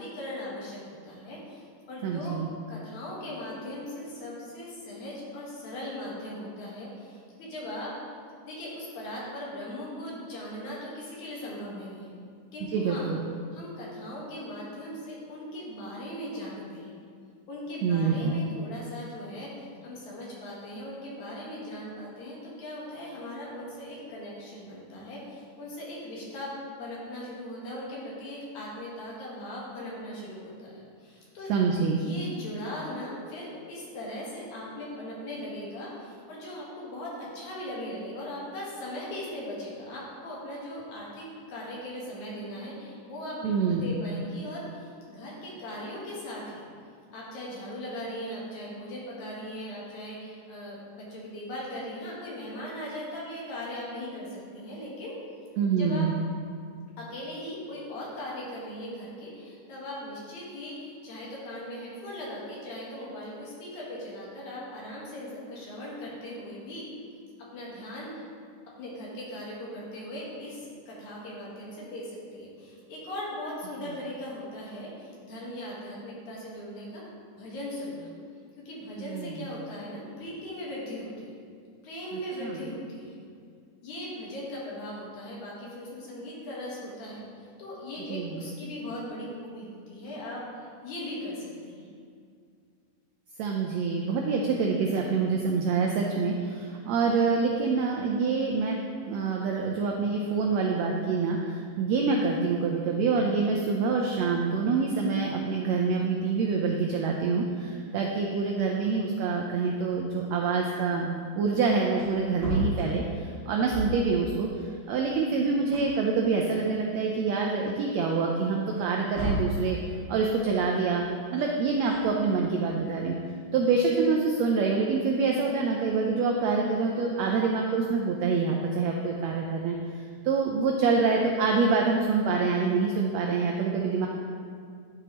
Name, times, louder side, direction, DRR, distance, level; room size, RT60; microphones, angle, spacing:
voice 1, 0.0-2.4 2.7-7.9 8.5-12.1 12.5-13.1 13.5-17.0 17.5-30.7 31.0-31.5 31.9-46.6 47.1-55.1 55.7-56.1 57.0-66.9 67.5-68.3 68.8-77.0 77.3-78.1 78.7-81.3 81.8-83.1 83.8-87.2 87.6-91.9, left 1 dB, 70° left, -5 dB, 2.8 m, -39 dB
voice 2, 2.0-2.5 12.7-13.2 17.8-18.4 31.5-32.0 43.4-43.9 55.6-56.1 79.0-79.4 82.4-82.6 88.1-88.4 93.4-98.8 99.1-111.1 111.3-114.5 114.9-119.8 120.1-121.0 121.3-123.2 123.5-129.8 130.2-134.1, right 4 dB, 85° right, 0 dB, 1.5 m, -26 dB
Wood, 112.0-114.2 115.3-115.4 115.7-116.9 117.4-117.5 118.7-119.6 121.7-122.6, equal, 50° right, 2.1 m, -34 dB
11.5 x 4.6 x 3.0 m, 2.2 s
omnidirectional pair, 3.7 m